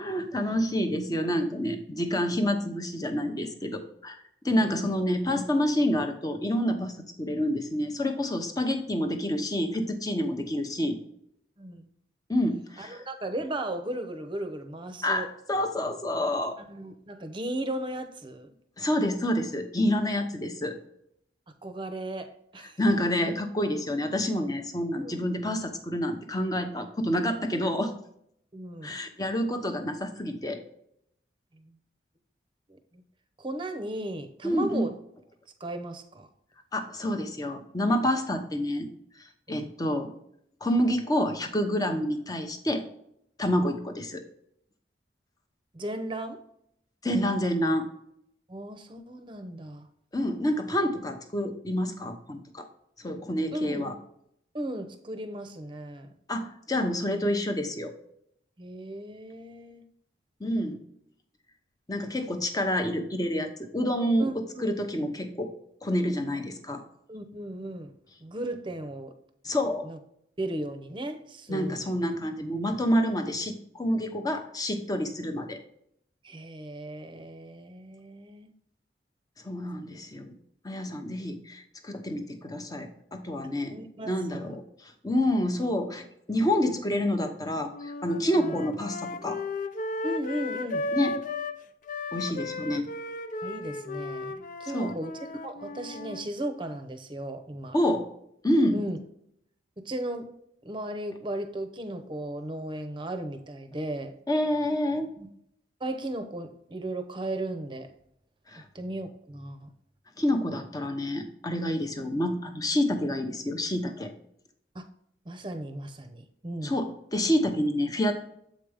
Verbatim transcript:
楽しいですよ。なんかね、時間暇つぶしじゃないですけど。で、なんかそのね、パスタマシーンがあるといろんなパスタ作れるんですね。それこそスパゲッティもできるし、フェットチーネもできるし。うん。うん。あの、なんかレバーをぐるぐるぐるぐる回あ、す、そうそうそあの、なんか銀色のやつ、う。そうです、そうです。銀色のやつです。憧れ。なんかね、かっこいいですよね。私もね、そんなん自分でパスタ作るなんて考えたことなかったけど、うん。やることがなさすぎて。粉にうんうん。卵を使いますか？あ、そうですよ。生パスタってね、うん。えっと、小麦粉 ひゃくグラム に対して卵いっこです。全卵？全卵全卵。ああ、そうなんだ。うん、なんかパンとか作りますか？パンとか。そういうコネ系うん。は。うん、作りますね。あ、じゃあもうそれと一緒ですよ。へえ。うん。なんか結構力入れ入れるやつ。うどうんを作るときも結構こねるじゃないですか。うんうんうん。グルテンをのそ出るようにね、う。なんかそんす。な感じ。もうまとまるまでし、小麦粉がしっとりするまで。へえ。そうなんですよ。あやさん、ぜひ作ってみてください。あとはね、作りまなんだす。ろう。うん、そう。日本で作れるのだったら、あの、キノコのパスタとか、うんうんうん。ね、美味しいですよね。あ、いいですね。キノコ、うちその、私ね、静岡なんですよ、う。今。おう、うん。うん。うちの周り、割とキノコ農園があるみたいで、えー、いっぱいキノコいろいろ買えるんで、買ってみようかな。キノコだったらね、あれがいいですよ。ま、あの、椎茸がいいですよ、椎茸。あ、まさにまさに。うん。そう。で、椎茸にね、フィア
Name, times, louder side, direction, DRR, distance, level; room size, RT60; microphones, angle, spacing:
voice 1, 0.0-11.0 12.3-13.0 15.0-16.6 18.8-20.8 22.8-27.9 28.8-30.6 34.4-34.9 36.7-38.9 39.5-40.1 40.6-42.8 43.4-44.2 47.0-47.9 50.1-52.7 53.0-53.9 56.3-57.9 60.4-60.8 61.9-65.5 65.8-66.8 69.4-69.9 71.5-75.6 79.4-80.3 80.6-83.8 84.1-89.4 90.9-91.2 92.1-92.9 94.7-94.9 97.7-98.0 98.4-98.8 104.3-105.1 108.5-108.7 110.2-114.1 116.6-118.1, left 1 dB, 20° left, 6 dB, 0.8 m, -28 dB
voice 2, 4.5-4.9 11.6-11.9 12.8-15.3 16.6-18.5 21.6-22.8 25.0-25.1 28.5-28.9 31.5-31.7 32.7-33.0 33.4-34.9 35.6-36.3 39.5-39.7 45.7-46.4 48.5-49.9 53.5-53.9 54.5-56.1 57.1-57.3 58.6-59.8 62.2-62.4 64.2-64.8 67.1-67.9 68.2-69.1 69.8-70.0 70.4-71.9 76.2-78.5 83.7-84.6 88.4-88.5 90.0-90.9 93.4-97.8 98.7-99.0 99.8-100.3 100.6-104.1 105.2-105.3 105.8-107.9 108.5-109.7 114.7-114.9 115.3-116.7, right 1 dB, 25° right, 9 dB, 0.7 m, -36 dB
sound 1, 87.7-91.6 91.9-96.2, left 2 dB, 45° left, 0.4 m, -35 dB
7.8 x 5.1 x 3.4 m, 0.73 s
head